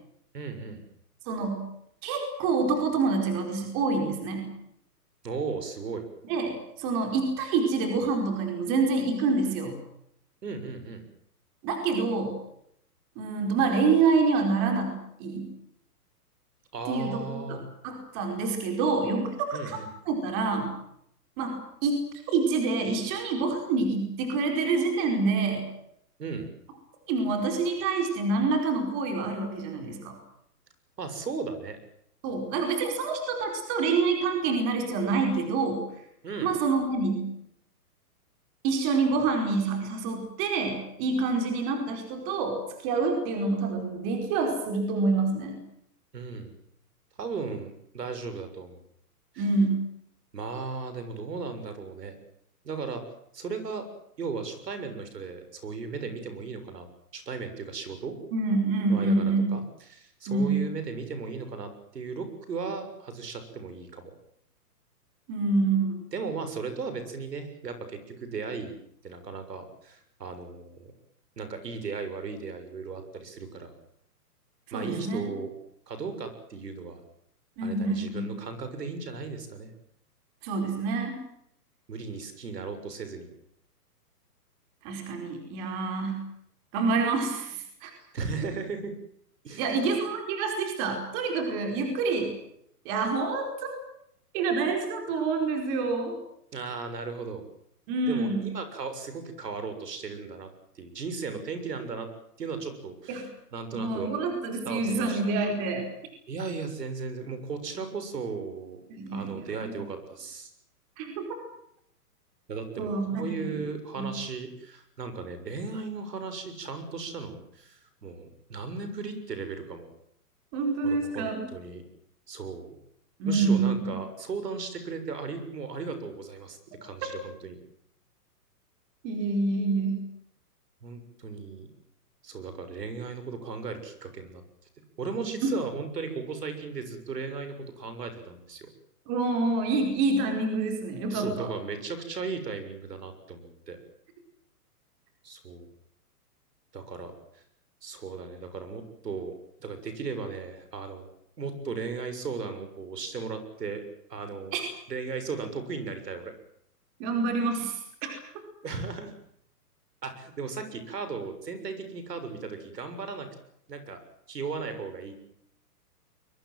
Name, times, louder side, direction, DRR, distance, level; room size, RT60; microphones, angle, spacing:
voice 1, 0.3-0.8 5.2-6.0 10.4-11.0 16.7-17.6 19.5-19.9 26.2-26.5 31.0-31.8 36.2-36.5 46.1-46.5 47.2-48.8 49.3-49.5 50.3-52.2 52.6-53.0 53.3-53.9 54.2-56.9 57.1-58.2 58.9-59.2 59.5-59.6 59.9-64.1 66.1-68.7 69.0-70.9 71.4-73.7 74.7-75.5 75.9-77.0 77.6-79.7 81.9-83.3 88.1-88.9 89.4-90.0 96.5-97.4 98.1-100.5 100.8-102.1 102.4-104.1 104.6-105.3 106.3-108.8 109.1-110.5 112.5-119.9 120.8-121.8 122.3-122.8 123.3-127.6 130.8-131.7 132.2-134.4 135.0-138.7 141.1-143.8 145.2-145.7 146.7-147.4 147.8-149.3 149.6-151.0 151.4-153.8 154.1-154.6 154.9-156.3 158.6-159.1 160.0-163.3 163.7-164.0 164.3-165.1, right 4 dB, 80° right, 9 dB, 7.0 m, -36 dB
voice 2, 1.3-1.7 2.0-4.4 6.3-9.8 11.6-12.4 13.2-15.5 16.9-19.8 20.1-20.7 21.4-22.0 22.3-25.7 27.1-30.2 32.2-35.8 36.4-37.3 38.6-45.6 49.4-49.8 58.3-59.5 60.3-60.7 65.3-65.9 74.7-75.3 77.6-78.2 80.4-81.2 84.8-86.2 86.7-87.9 89.6-92.3 92.8-93.7 94.3-96.2 97.9-98.5 103.1-103.2 103.7-105.9 108.9-109.8 111.0-111.2 112.8-113.6 114.0-114.1 120.5-121.5 123.2-123.9 129.0-130.0 135.4-135.6 139.1-141.5 154.5-154.6 157.0-157.8 158.0-158.1, right 4 dB, 20° right, 4 dB, 4.7 m, -27 dB
24.0 x 22.5 x 7.8 m, 0.72 s
hypercardioid pair, 170°, 48 cm